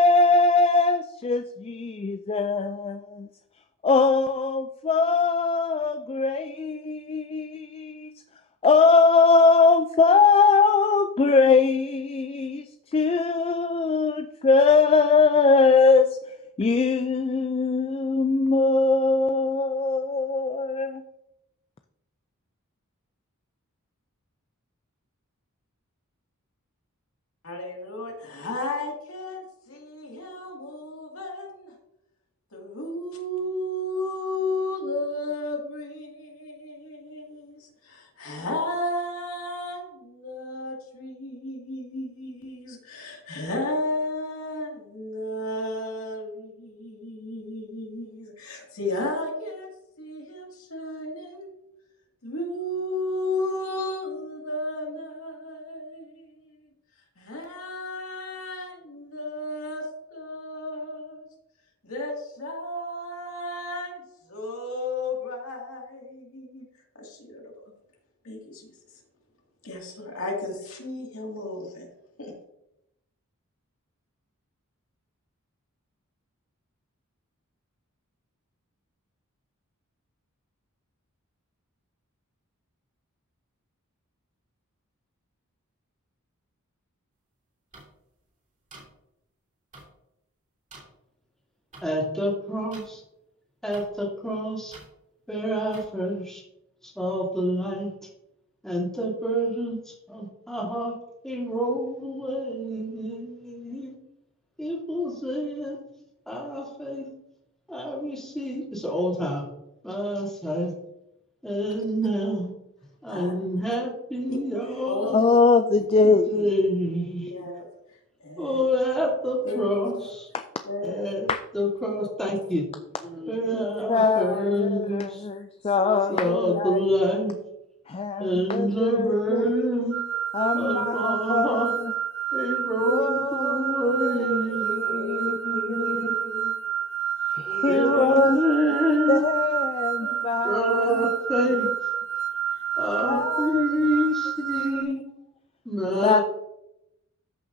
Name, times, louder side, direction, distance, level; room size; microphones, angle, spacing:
voice 1, 0.0-3.3 3.8-8.1 8.6-21.0 115.0-116.5 117.0-117.4 120.3-120.4 121.3-121.4 123.5-124.2 124.6-126.8 127.9-129.5 130.3-131.9 132.8-136.3 137.3-138.4 139.1-141.1 141.4-141.6 142.8-144.0 144.5-144.9 145.8-146.2, left 4 dB, 25° left, 0.3 m, -22 dB
voice 2, 27.4-31.7 32.5-49.7 50.0-51.5 52.2-56.7 57.2-61.3 61.8-66.7 66.9-67.7 68.2-68.7 69.6-71.9 72.2-72.3 113.1-113.3 114.3-114.4 114.9-115.3 117.3-118.6 119.4-120.1 120.6-121.0 121.9-122.1 123.3-123.4 123.7-125.4 125.8-126.8 130.4-130.9 132.8-132.9 134.5-136.5 137.2-137.4 137.7-138.1 140.0-140.3 140.7-141.1 141.4-141.7 142.4-142.6 143.0-143.2 143.7-143.8 144.5-144.8 145.8-146.1, left 1 dB, 65° left, 2.3 m, -33 dB
sound 1, 87.7-87.8 88.7-88.8 89.7-89.8 90.7-90.8 91.7-91.8 92.7-92.8 93.7-93.8 94.7-94.9 95.7-95.8, right 3 dB, 35° right, 3.2 m, -45 dB
voice 3, 91.8-93.0 93.6-94.7 95.3-96.4 97.0-97.9 98.6-100.9 101.2-103.9 104.6-105.8 106.3-107.0 107.7-109.4 109.8-110.7 111.4-112.5 113.0-115.2 116.0-117.3 118.4-119.9 120.8-121.3 121.5-122.6 123.0-125.2 126.1-127.3 128.2-130.0 130.6-131.7 132.3-134.7 137.5-139.2 140.4-141.7 142.8-145.0 145.6-146.2, equal, ahead, 2.7 m, -27 dB
sound 2, 129.9-144.8, right 9 dB, 60° right, 0.5 m, -29 dB
13.5 x 5.8 x 2.7 m
head